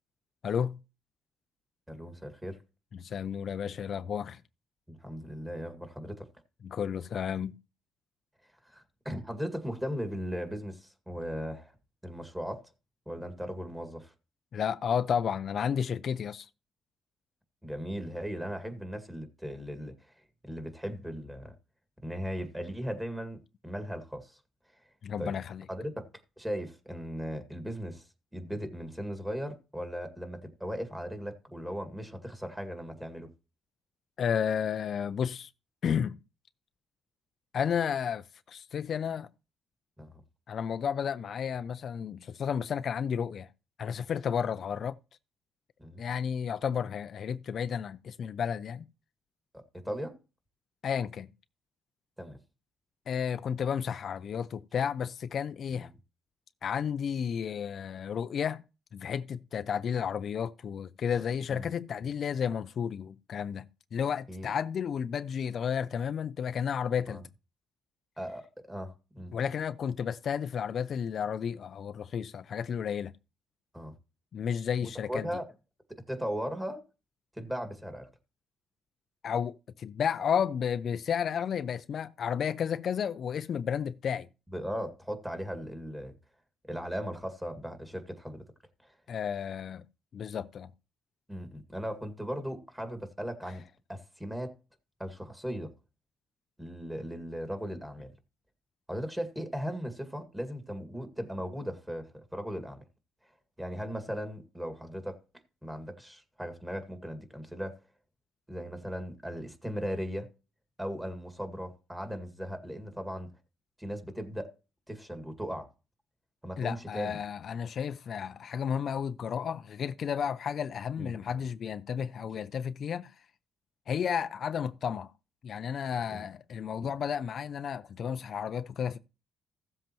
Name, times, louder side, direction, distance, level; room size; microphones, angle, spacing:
voice 1, 0.4-0.8 2.9-4.4 6.6-7.6 14.5-16.5 25.0-25.6 34.2-35.5 35.8-36.2 37.5-39.3 40.5-43.5 43.8-45.0 46.0-48.9 50.8-51.3 53.1-55.9 56.6-58.6 58.9-63.7 63.9-67.2 69.3-73.1 74.3-75.3 79.2-84.3 89.1-89.8 90.1-90.7 116.6-123.1 123.9-125.1 125.4-129.0, left 7 dB, 55° left, 0.4 m, -32 dB
voice 2, 1.9-2.6 4.9-6.3 8.7-11.7 12.0-12.7 13.1-14.1 17.6-20.1 20.4-21.5 22.0-24.4 25.2-25.3 25.7-26.1 26.4-28.0 28.3-33.3 40.0-40.2 45.8-46.0 49.7-50.1 52.2-52.4 55.8-55.9 61.1-61.2 61.5-61.7 64.3-64.5 67.1-67.2 68.2-69.3 73.7-73.9 74.8-75.5 75.9-76.8 77.4-78.1 84.5-86.1 86.6-88.4 88.8-89.0 91.3-93.6 93.9-94.5 95.0-95.7 96.6-98.1 98.9-102.8 103.6-105.2 105.6-107.8 108.5-110.3 110.8-113.3 113.8-114.5 114.9-115.7 116.4-117.2 121.0-121.4 126.1-126.2 126.8-126.9, equal, 10° right, 2.1 m, -37 dB
15.0 x 7.5 x 3.0 m
cardioid pair, 90°, 0 cm